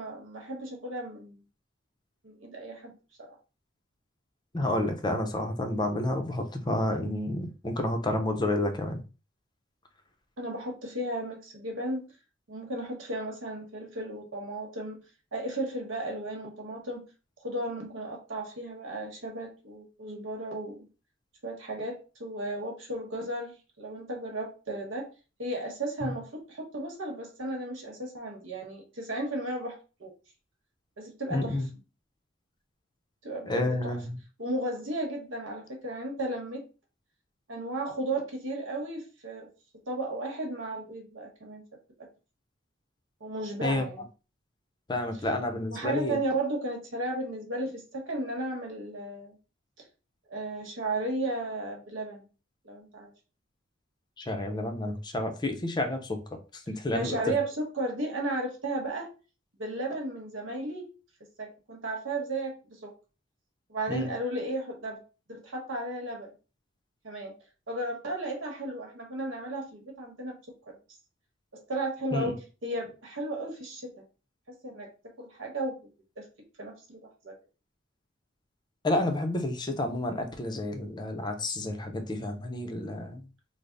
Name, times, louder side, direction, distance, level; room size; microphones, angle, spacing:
voice 1, 0.0-1.4 2.2-2.9 10.4-12.1 12.5-15.0 15.3-17.1 17.4-20.8 21.4-25.1 25.4-30.1 31.0-31.6 33.2-34.0 34.4-36.6 37.5-39.5 39.9-41.6 42.0-42.1 43.2-44.1 45.1-45.3 45.7-49.3 50.3-52.3 52.6-53.1 56.9-59.1 59.5-60.9 61.4-62.9 63.7-65.0 65.3-66.3 67.0-67.3 67.7-70.4 70.7-70.8 71.5-74.0 74.5-74.9 75.2-75.8 76.2-76.3 76.6-77.0 77.2-77.3, right 1 dB, 80° right, 1.1 m, -34 dB
voice 2, 4.5-9.0 26.0-26.1 31.3-31.7 33.5-34.2 43.6-43.8 44.9-46.2 54.2-56.2 56.7-57.3 63.9-64.1 72.1-72.3 78.8-83.2, left 1 dB, 20° left, 0.5 m, -30 dB
3.3 x 2.0 x 3.8 m
head